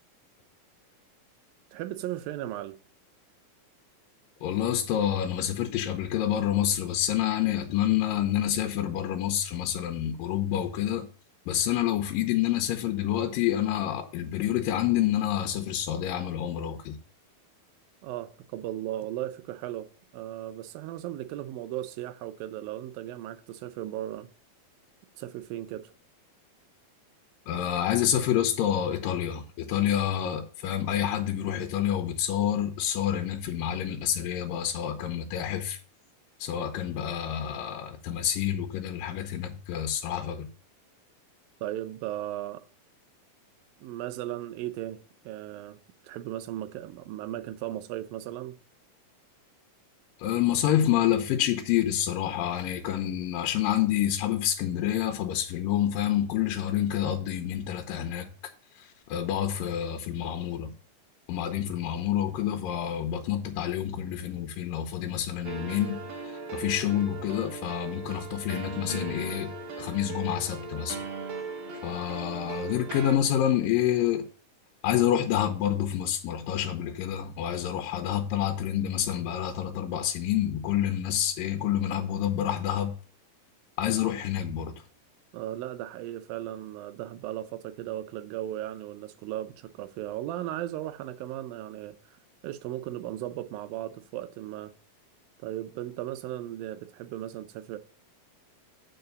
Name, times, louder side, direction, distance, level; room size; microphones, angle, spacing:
voice 1, 1.7-2.8 18.0-24.3 25.2-25.9 41.6-42.6 43.8-45.8 46.0-48.6 85.3-92.0 92.4-94.7 95.4-97.8, right 13 dB, 85° right, 2.4 m, -36 dB
voice 2, 4.4-11.1 11.5-17.0 27.5-35.8 36.4-40.5 50.2-58.3 58.8-60.7 61.3-69.5 69.8-71.0 71.8-74.2 74.8-82.9 83.8-84.8, left 11 dB, 80° left, 2.4 m, -28 dB
sound 1, 65.4-73.2, right 4 dB, 70° right, 1.2 m, -38 dB
8.1 x 4.8 x 6.7 m
omnidirectional pair, 4.1 m